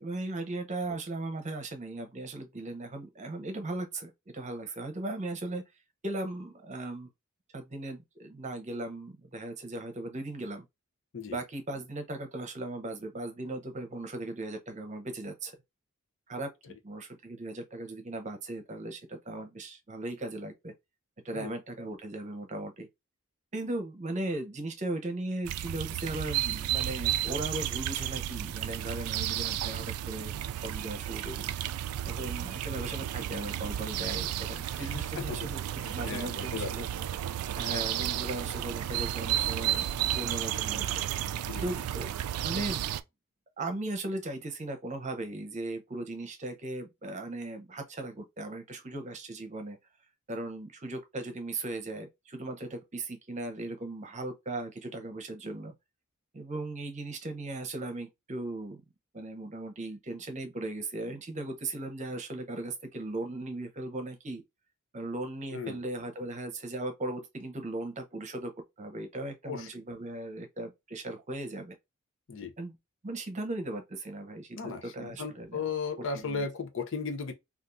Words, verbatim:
এবং এই আইডিয়াটা আসলে আমার মাথায় আসে নাই। আপনি আসলে দিলেন। এখন এখন এটা ভাল লাগছে। এটা ভাল লাগছে। হয়তোবা আমি আসলে গেলাম আম সাত দিনের না গেলাম। দেখা যাচ্ছে যে হয়তোবা দুই দিন গেলাম। জি। বাকি পাঁচ দিনের টাকা তো আসলে আমার বাঁচবে। পাঁচ দিনেও তো প্রায় পনেরশো থেকে দুই হাজার টাকা আমার বেঁচে যাচ্ছে। খারাপ কি? ঠিক। পনেরশো থেকে দুই হাজার টাকা যদি কিনা বাঁচে তাহলে সেটা তো আমার বেশ ভালোই কাজে লাগবে। একটা হুম। র‍্যামের টাকা উঠে যাবে মোটামুটি। কিন্তু মানে জিনিসটা ওইটা নিয়ে চিন্তা করতেছি আবার মানে ওরা আবার ভুল বুঝে নাকি? মানে ধরেন আমি যদি আপনাকে হঠাৎ করে কল দেওয়া শুরু করি, তখন একটা ব্যাপার-স্যাপার থাকে আমার কল-টল দেয়। এটা এই জিনিসটা নিয়ে আসলে মাঝে, হ্যাঁ, মাঝে বুঝতে আসলে পারছি। হ্যাঁ, বন্ধুরা আসলে দেখা যাচ্ছে অনেক সময় অন্যরকম লাগে। জি। তো অ মানে আমি আসলে চাইতেছি না কোনোভাবেই যে পুরো জিনিসটাকে আ মানে হাতছাড়া করতে। আমার একটা সুযোগ আসছে জীবনে। কারণ সুযোগটা যদি মিস হয়ে যায়, শুধুমাত্র একটা পিসি কিনার এরকম হালকা কিছু টাকা-পয়সার জন্য। এবং এই জিনিসটা নিয়ে আসলে আমি একটু মানে মোটামুটি টেনশনেই পড়ে গেছি। আমি চিন্তা করতেছিলাম যে আসলে কারো কাছ থেকে লোন নিয়ে ফেলবো নাকি? আ লোন নিয়ে হুম। ফেললে হয়তোবা দেখা যাচ্ছে যে আবার পরবর্তীতে কিন্তু লোনটা পরিশোধও করতে হবে। এটাও একটা অবশ্যই। মানসিকভাবে একটা প্রেশার হয়ে যাবে। জি। আন মানে সিদ্ধান্ত নিতে পারতেছি না ভাই। না, না সিদ্ধান্তটা আসলে নেওয়া সিদ্ধান্তটা খুব আসলে কঠিন। খুব কঠিন কিন্তু কি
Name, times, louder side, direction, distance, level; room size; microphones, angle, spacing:
voice 1, 0.0-5.6 6.0-7.1 7.5-10.7 11.3-15.6 16.3-20.7 21.2-22.9 23.5-30.3 30.6-31.5 32.0-36.9 37.5-41.0 41.5-42.2 42.4-42.8 43.6-49.8 50.3-55.7 56.3-58.8 59.1-64.4 64.9-68.5 68.8-71.8 72.6-72.8 73.0-75.6 76.1-76.5, right 2 dB, 35° right, 0.8 m, -37 dB
sound 1, 25.4-43.0, right 12 dB, 85° right, 0.3 m, -33 dB
voice 2, 35.1-35.5 35.8-36.7 41.5-41.7 65.5-65.8 69.5-69.7 72.3-72.5 74.5-77.3, left 5 dB, 60° left, 0.6 m, -36 dB
3.4 x 2.5 x 2.5 m
head